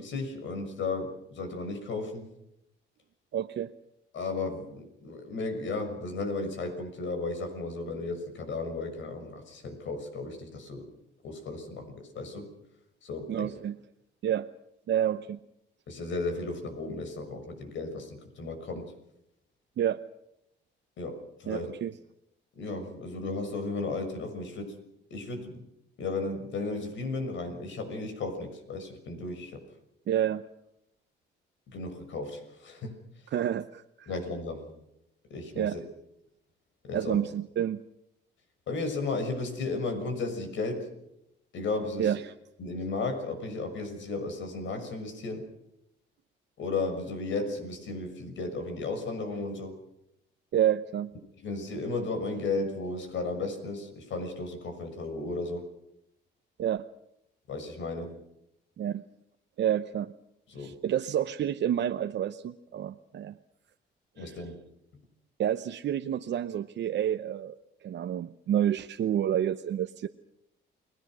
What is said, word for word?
und da sollte man nicht kaufen. Okay. Aber ja, das sind halt immer die Zeitpunkte, aber ich sag mal so, wenn du jetzt eine Cardano bei, keine Ahnung, achtzig Cent kaufst, glaube ich nicht, dass du Großverluste machen wirst, weißt du? So. Okay. Ja, ja, okay. Es ist ja sehr, sehr viel Luft nach oben ist, auch, auch mit dem Geld, was in Kryptomarkt kommt. Ja. Ja, ja, okay. Ja, also du hast auf jeden Fall noch alle Türen offen. Ich würde, ich würde, ja, wenn, wenn ich nicht zufrieden bin, rein. Ich habe ich kaufe nichts, weißt du, ich bin durch, ich habe ja, ja. genug gekauft. Gleich langsam. Ich muss ja. erstmal ein bisschen chillen. Bei mir ist immer, ich investiere immer grundsätzlich Geld, egal ob es ja. ist in den Markt, ob ich, ob ich jetzt ein Ziel habe, ist das in den Markt zu investieren. Oder so wie jetzt investieren wir viel Geld auch in die Auswanderung und so. Ja, klar. Ich investiere immer dort mein Geld, wo es gerade am besten ist. Ich fahre nicht los und kaufe eine teure Uhr oder so. Ja. Weißt du, ich meine? Ja, ja, klar. So. Ja, das ist auch schwierig in meinem Alter, weißt du? Aber naja. Was denn? Ja, es ist schwierig immer zu sagen, so, okay, ey, äh, keine Ahnung, neue Schuhe oder jetzt investieren.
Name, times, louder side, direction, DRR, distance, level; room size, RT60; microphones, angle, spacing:
voice 1, 0.0-2.3 4.1-10.9 11.2-12.5 13.0-13.5 15.9-18.9 21.0-21.7 22.6-24.7 25.1-25.5 26.0-29.6 31.7-33.0 34.1-34.7 35.3-35.8 36.8-37.2 38.7-40.9 41.5-42.1 42.6-45.5 46.6-49.8 51.4-55.7 57.5-58.2 60.5-60.7 64.2-64.6, left 3 dB, 70° left, 6 dB, 6.4 m, -34 dB
voice 2, 3.3-3.7 13.3-13.8 14.2-14.5 14.9-15.4 19.8-20.0 21.5-21.9 30.1-30.5 33.3-34.1 35.6-35.8 36.9-37.8 42.0-42.3 50.5-51.1 56.6-56.8 58.8-59.0 59.6-60.1 60.6-63.4 64.2-64.4 65.4-67.5 67.8-70.1, right 10 dB, 65° right, 7 dB, 0.9 m, -29 dB
29.5 x 21.0 x 6.3 m, 0.81 s
cardioid pair, 90°, 20 cm